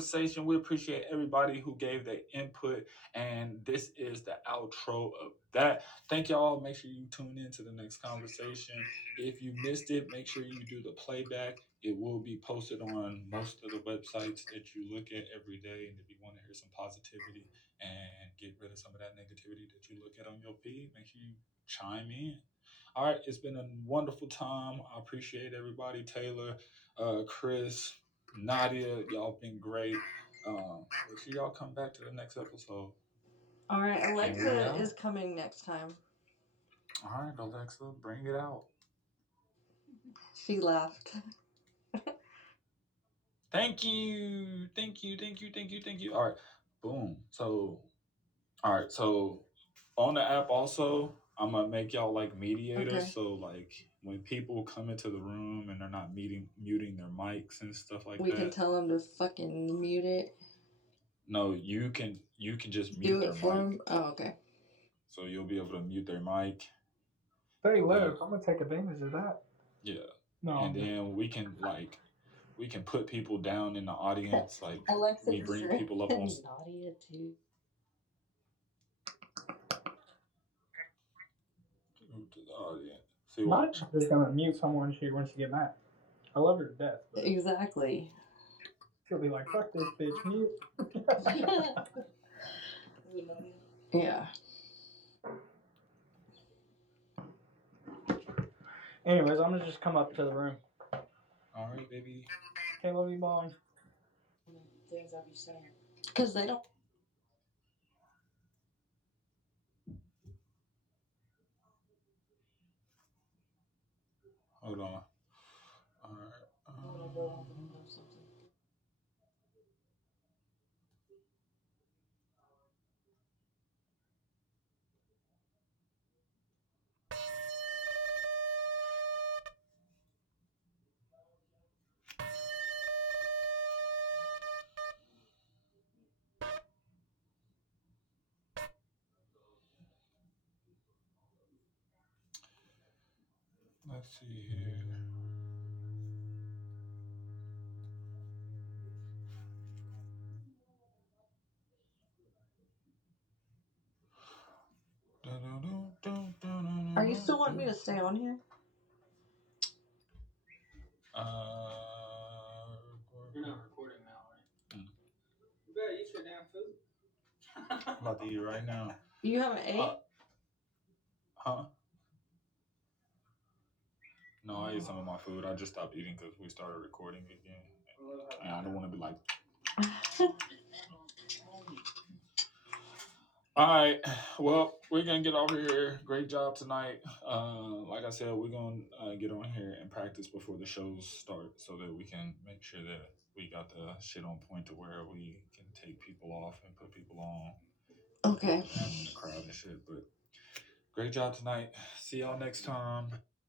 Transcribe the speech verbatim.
conversation. We appreciate everybody who gave their input, and this is the outro of that. Thank y'all. Make sure you tune in to the next conversation. If you missed it, make sure you do the playback. It will be posted on most of the websites that you look at every day. And if you want to hear some positivity and get rid of some of that negativity that you look at on your feed, make sure you chime in. All right, it's been a wonderful time. I appreciate everybody. Taylor, uh, Chris, Nadia, y'all been great. Um, make sure y'all come back to the next episode. All right, Alexa yeah. is coming next time. All right, Alexa, bring it out. She left. Thank you. Thank you, thank you, thank you, thank you. All right, boom. So, all right, so on the app also, I'm going to make y'all like mediators. Okay. So, like, when people come into the room and they're not meeting, muting their mics and stuff like we that. We can tell them to fucking mute it. No, you can you can just mute Do it for them? Oh, okay. So you'll be able to mute their mic. They live. I'm going to take advantage of that. Yeah. No. And then we can, like, we can put people down in the audience. Like, Alexa we bring sure. people up on... Nadia, too. To the audience. See what? Not just gonna mute someone she when she get mad. I love her to death. But exactly. She'll be like, "Fuck this bitch, mute." Yeah. Anyways, I'm gonna just come up to the room. All right, baby. Okay, love you, bye. Things I'll be saying. Because they don't. Hold on. All right. Um, Let's see here. Are you still wanting me to stay on here? Uh, You're not recording now, right? Mm. You better eat your damn food. I'm about to eat right now. You haven't ate? Uh, huh? No, I ate some of my food. I just stopped eating because we started recording again. And I don't want to be like... All right. Well, we're going to get over here. Great job tonight. Uh, like I said, we're going to uh, get on here and practice before the shows start so that we can make sure that we got the shit on point to where we can take people off and put people on. Okay. And the crowd and shit. But great job tonight. See y'all next time.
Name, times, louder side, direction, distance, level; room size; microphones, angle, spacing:
voice 1, 0.0-8.9 9.2-11.5 11.8-17.4 17.8-21.4 21.7-22.4 22.7-28.0 28.3-30.0 30.4-32.9 34.2-34.9 36.9-38.6 43.5-46.6 46.8-47.8 48.6-49.4 50.0-58.5 61.3-63.6 65.1-66.7 67.8-68.1 69.8-70.1 70.6-71.9 72.6-74.8 75.3-76.3 82.0-83.0 83.4-83.7 101.5-102.3 109.9-110.0 114.6-115.0 115.4-116.4 116.7-117.8 128.8-129.0 131.1-131.2 143.8-145.0 154.2-154.6 155.2-157.7 159.6-159.7 161.1-164.4 164.7-164.9 165.7-166.7 167.4-169.0 169.7-169.9 171.4-171.7 174.2-177.6 178.0-179.4 179.6-179.8 180.0-180.1 180.9-181.1 181.4-181.8 182.1-182.2 182.9-183.1 183.6-193.1 193.4-195.4 195.7-197.6 198.7-200.0 200.3-203.2, equal, 5° left, 0.8 m, -38 dB
voice 2, 8.0-9.2 9.6-9.7 10.3-10.6 13.3-13.5 14.2-14.3 17.2-17.3 28.5-28.7 29.9-30.6 30.9-31.2 33.7-36.0 37.1-37.2 39.9-41.3 41.9-42.5 52.8-53.1 58.2-60.5 63.0-64.3 74.3-74.4 74.9-75.8 76.1-77.3 87.2-88.7 89.5-90.2 91.2-91.7 92.3-93.6 93.9-95.0 102.3-102.8 104.5-105.7 106.0-106.6 116.8-118.2 157.0-158.4 169.2-169.9 179.8-180.3 180.7-180.8 181.2-181.9 182.7-183.0 198.2-199.5, left 1 dB, 35° left, 0.7 m, -35 dB
voice 3, 67.6-69.4 70.4-70.9 79.7-79.8 80.7-80.8 83.4-83.7 83.9-85.7 86.3-87.2 89.1-90.5 90.8-91.3 95.2-95.5 97.2-97.3 97.8-100.6 100.9-101.0 101.7-101.9 102.8-103.5, right 1 dB, 35° right, 0.8 m, -32 dB
sound 1, 127.1-129.5 132.2-134.9 136.4-136.6 138.6-138.7, right 5 dB, 80° right, 0.4 m, -35 dB
sound 2, 144.5-150.5, left 3 dB, 80° left, 0.7 m, -45 dB
4.6 x 2.3 x 2.8 m
head